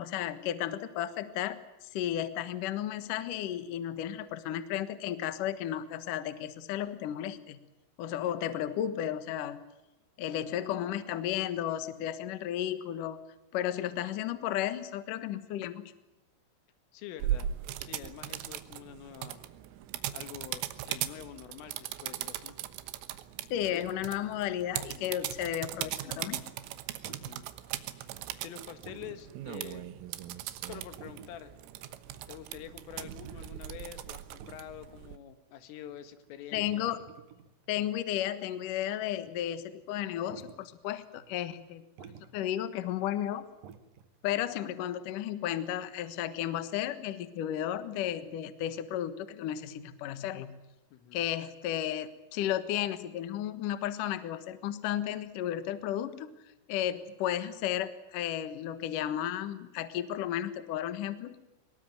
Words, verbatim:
O sea, ¿qué tanto te puede afectar si estás enviando un mensaje y, y no tienes a la persona enfrente en caso de que no, o sea, de que eso sea lo que te moleste, o sea, o te preocupe, o sea, el hecho de cómo me están viendo, si estoy haciendo el ridículo, pero si lo estás haciendo por redes, eso creo que no influye mucho. Sí, verdad. Sí, además eso es como una nueva, algo, el nuevo normal, si se puede decir así. Sí, es una nueva modalidad y que se debe aprovechar también. De los pasteles, no, eh, solo por preguntar, ¿te gustaría comprar alguno alguna vez? ¿O has comprado? ¿Cómo ha sido esa experiencia? Tengo, tengo idea, tengo idea de, de ese tipo de negocios, por supuesto. Este, por eso te digo que es un buen negocio, pero siempre y cuando tengas en cuenta, o sea, quién va a ser el distribuidor de, de, de ese producto que tú necesitas para hacerlo. Que este, si lo tienes, si tienes un, una persona que va a ser constante en distribuirte el producto, eh, puedes hacer eh, lo que llaman, aquí por lo menos te puedo dar un ejemplo,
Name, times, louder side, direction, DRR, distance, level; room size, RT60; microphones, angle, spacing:
voice 1, 0.0-7.6 8.0-9.6 10.2-13.2 13.5-15.9 23.5-26.6 36.5-37.0 37.7-41.8 42.3-43.5 44.2-50.6 51.1-56.3 56.7-61.4, left 11 dB, 65° left, 12 dB, 2.1 m, -33 dB
voice 2, 16.9-17.5 17.8-19.4 20.1-22.6 23.7-23.9 27.1-27.5 28.0-29.9 30.7-31.6 32.3-36.9 37.8-37.9 50.9-51.2, left 10 dB, 80° left, 11 dB, 4.2 m, -46 dB
sound 1, 17.2-35.2, right 12 dB, 90° right, 3.7 m, -39 dB
sound 2, 27.0-28.0 28.4-29.2 29.5-29.6 29.9-30.2 30.7-31.5 31.8-38.8 39.0-39.7 40.0-40.6 41.0-41.1 41.3-41.4 41.6-44.3, right 7 dB, 60° right, 2.4 m, -51 dB
23.5 x 21.5 x 9.2 m, 0.95 s
omnidirectional pair, 5.7 m